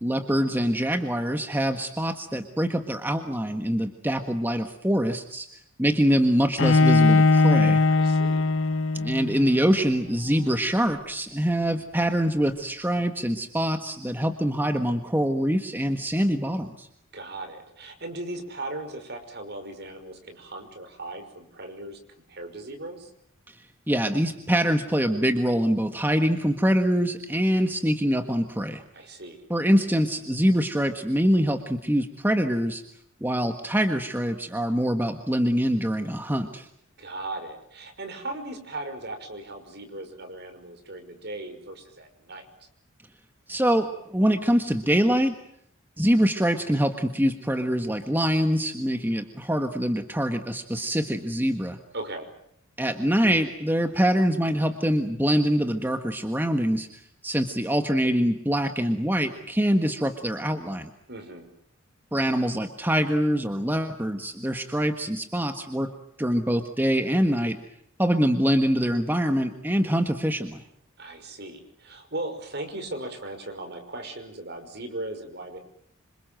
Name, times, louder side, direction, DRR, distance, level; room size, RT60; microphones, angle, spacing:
voice 1, 0.0-5.5 5.8-7.9 8.9-16.9 23.5-23.6 23.9-28.8 29.5-32.8 33.2-36.7 43.5-45.4 46.0-51.8 52.8-60.9 62.1-65.9 66.2-67.6 68.0-70.6, equal, 10° right, 6 dB, 1.5 m, -24 dB
Bowed string instrument, 6.6-9.5, left 3 dB, 65° left, 1.3 m, -20 dB
voice 2, 7.9-8.4 17.1-22.0 22.3-23.1 28.9-29.4 37.0-42.5 51.9-52.3 61.1-61.5 71.0-75.6, right 2 dB, 50° right, 7 dB, 5.7 m, -37 dB
27.5 x 27.0 x 7.8 m, 0.70 s
head